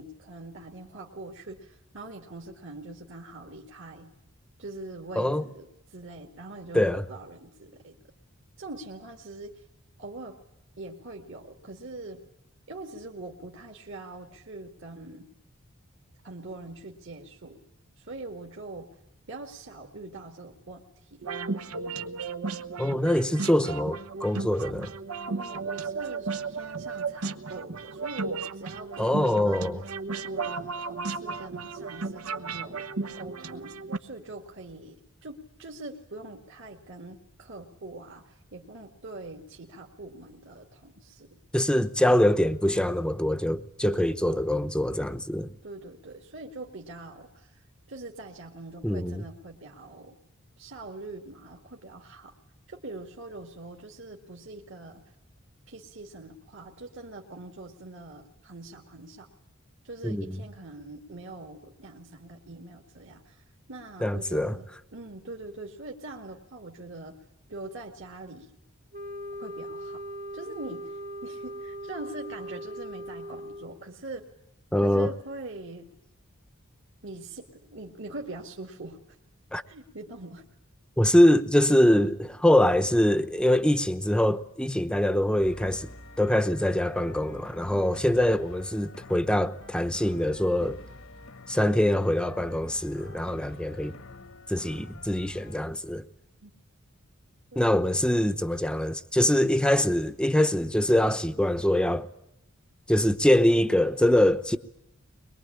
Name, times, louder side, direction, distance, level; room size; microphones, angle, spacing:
voice 1, 0.0-4.1 4.6-8.0 8.6-9.6 10.0-10.4 10.8-12.2 12.7-15.3 16.2-17.6 18.0-18.9 19.3-21.2 21.8-22.0 25.2-29.7 30.2-32.9 33.2-41.4 43.8-44.4 45.6-50.1 50.6-52.3 52.7-55.0 55.7-59.3 59.8-67.2 67.5-68.5 69.4-70.0 70.3-74.2 74.8-75.9 77.0-79.2 79.7-80.5 87.7-87.9 96.4-96.5 97.5-97.6, right 2 dB, 55° right, 2.1 m, -43 dB
sound 1, 21.2-34.0, right 4 dB, 80° right, 1.1 m, -34 dB
voice 2, 22.8-24.9 29.0-29.8 41.5-45.6 48.8-49.2 60.0-60.3 64.0-64.6 74.7-75.1 79.5-79.6 81.0-85.9 86.2-90.8 91.5-94.0 94.5-96.0 97.6-102.1 102.9-104.6, left 1 dB, 5° left, 0.9 m, -24 dB
sound 2, 68.9-73.8, equal, 35° right, 0.9 m, -39 dB
sound 3, 85.4-95.6, left 2 dB, 65° left, 1.4 m, -47 dB
23.0 x 22.0 x 8.6 m
head